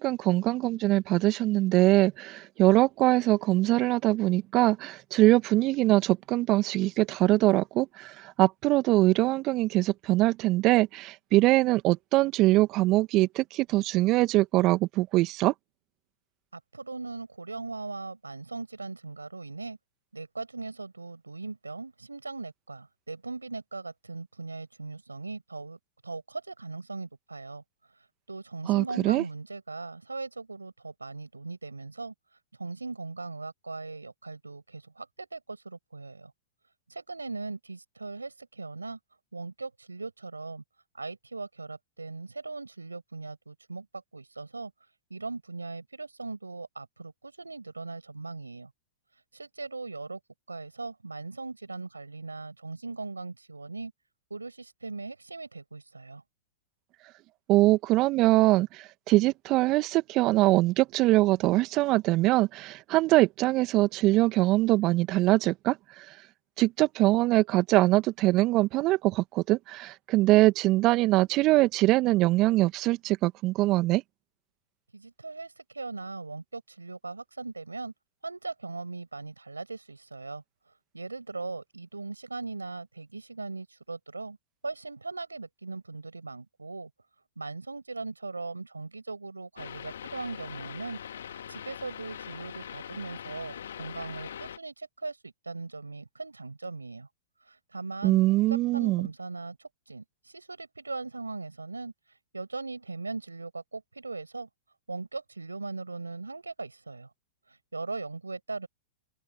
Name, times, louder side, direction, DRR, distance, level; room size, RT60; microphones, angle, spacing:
voice 1, 0.0-15.5 28.7-29.2 57.5-66.1 66.6-74.0 98.0-99.1, right 18 dB, 40° right, 2.3 m, -23 dB
voice 2, 16.5-19.8 20.1-27.6 28.3-32.1 32.6-36.3 36.9-39.0 39.3-40.6 40.9-44.7 45.1-48.7 49.3-50.2 50.5-53.9 54.3-56.2 74.9-77.9 78.2-80.4 80.9-84.4 84.6-86.9 87.4-91.0 91.5-97.1 97.5-98.2 98.5-101.9 102.3-104.5 104.9-107.1 107.7-108.7, right 3 dB, 85° right, 6.5 m, -39 dB
sound 1, 89.6-94.6, left 9 dB, 70° left, 2.8 m, -42 dB
open air
figure-of-eight pair, 100°, 0 cm